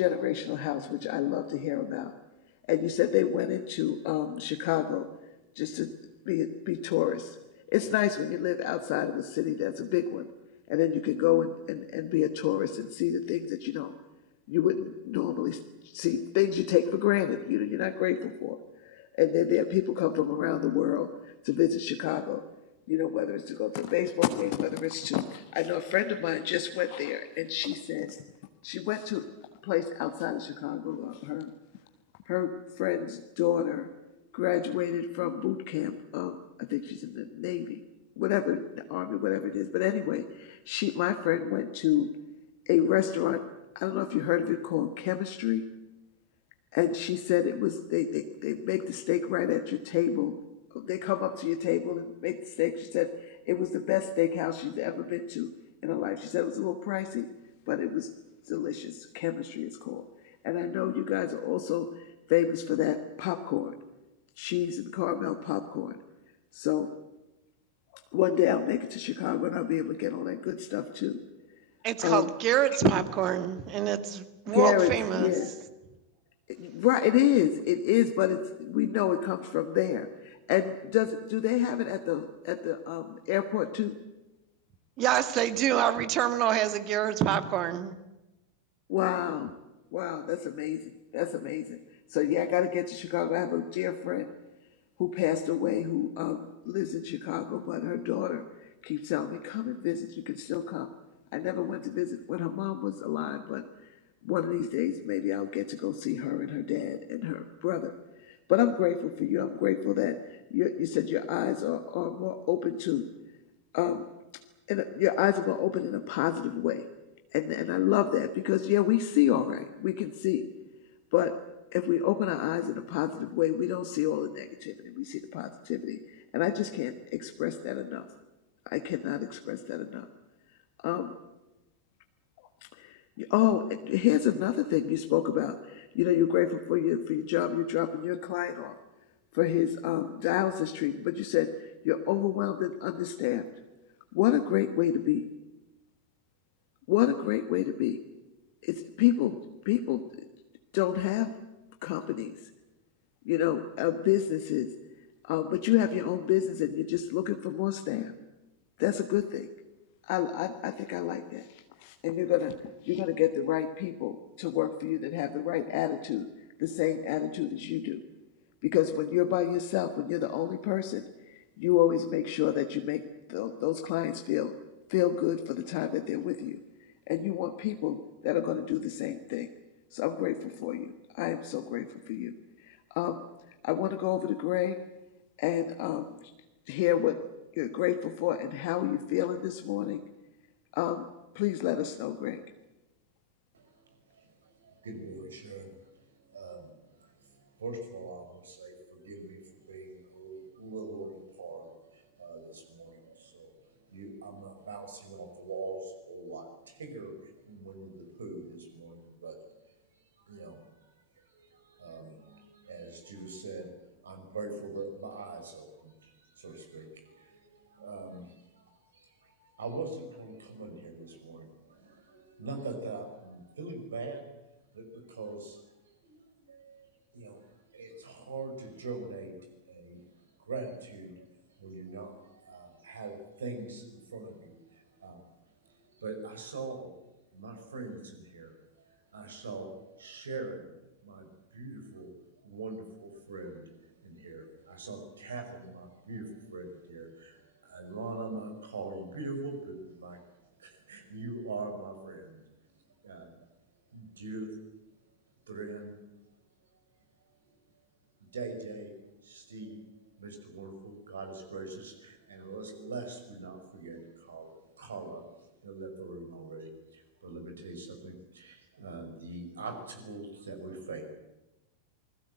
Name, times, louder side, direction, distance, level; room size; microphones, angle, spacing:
voice 1, 0.0-2.1 2.7-5.1 5.5-5.9 6.2-7.3 7.7-10.3 10.7-13.9 14.5-18.6 18.8-22.4 22.9-28.2 28.6-29.3 29.6-31.5 32.3-33.9 34.3-37.8 38.2-42.1 42.7-43.4 43.7-45.6 46.7-50.3 50.7-55.5 55.8-57.3 57.7-58.1 58.5-60.0 60.4-63.7 64.4-66.0 66.5-66.9 68.1-71.2 72.0-72.3 72.8-72.9 74.5-75.5 76.5-84.0 88.9-89.5 89.9-91.8 92.1-94.3 95.0-98.4 98.8-100.9 101.3-103.6 104.2-107.9 108.3-113.0 113.7-114.1 114.7-116.9 117.3-120.4 121.1-121.3 121.7-128.1 128.7-130.1 130.8-131.1 132.8-138.8 139.3-143.4 144.1-145.2 146.9-148.0 148.6-149.4 149.6-150.0 150.7-151.3 151.8-152.3 153.2-154.7 155.3-158.1 158.8-159.5 160.1-161.5 161.8-162.6 162.8-166.3 166.6-168.0 168.6-171.0 171.3-173.0 173.3-174.5 174.9-176.6 177.1-178.0 178.2-179.5 179.9-182.3 182.6-183.2 183.6-184.8 185.4-186.1 186.7-187.2 187.6-190.0 190.7-191.1 191.3-192.4, left 12 dB, 50° left, 1.3 m, -28 dB
voice 2, 71.8-75.3 85.0-87.9, right 11 dB, 35° right, 1.8 m, -26 dB
voice 3, 193.5-209.5 210.2-213.7 214.0-224.3 224.7-226.9 227.1-230.0 230.4-235.3 235.6-237.1 237.3-240.7 241.0-242.1 242.4-252.4 253.0-253.4 253.9-254.5 255.5-256.0 258.2-258.9 259.2-259.9 260.2-271.0, right 3 dB, 70° right, 5.4 m, -43 dB
27.5 x 21.0 x 8.0 m
figure-of-eight pair, 90°, 0 cm